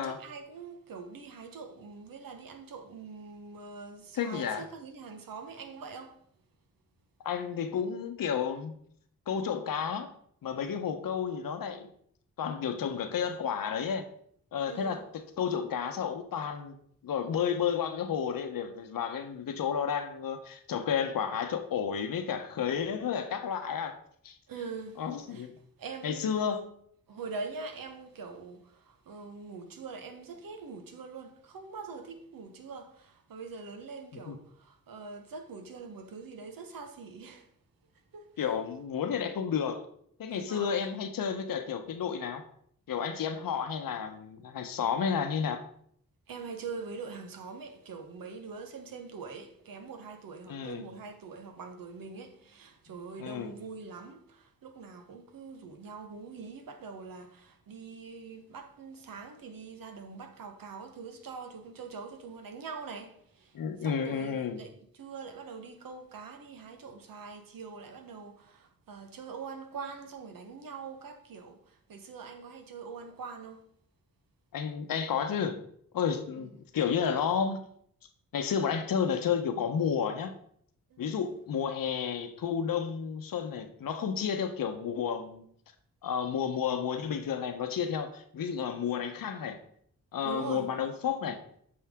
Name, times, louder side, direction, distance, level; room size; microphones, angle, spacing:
voice 1, 0.0-6.2 14.6-15.0 24.5-25.5 25.8-26.3 27.1-37.5 38.1-38.5 40.3-40.8 46.3-73.7 76.4-76.5 80.9-81.2 90.2-90.7, right 4 dB, 80° right, 1.1 m, -44 dB
voice 2, 4.1-4.6 7.2-8.7 9.3-10.1 10.4-11.9 12.4-14.1 14.5-15.0 15.4-16.8 17.0-24.0 24.2-24.4 25.0-25.5 26.0-26.7 34.3-34.4 38.4-39.8 40.2-42.4 42.9-45.6 50.5-50.8 53.2-53.5 63.5-64.6 74.5-75.6 75.9-77.6 78.3-80.3 81.0-85.5 86.0-89.6 90.1-91.4, left 7 dB, 75° left, 1.0 m, -31 dB
8.7 x 5.5 x 3.6 m
cardioid pair, 70°, 34 cm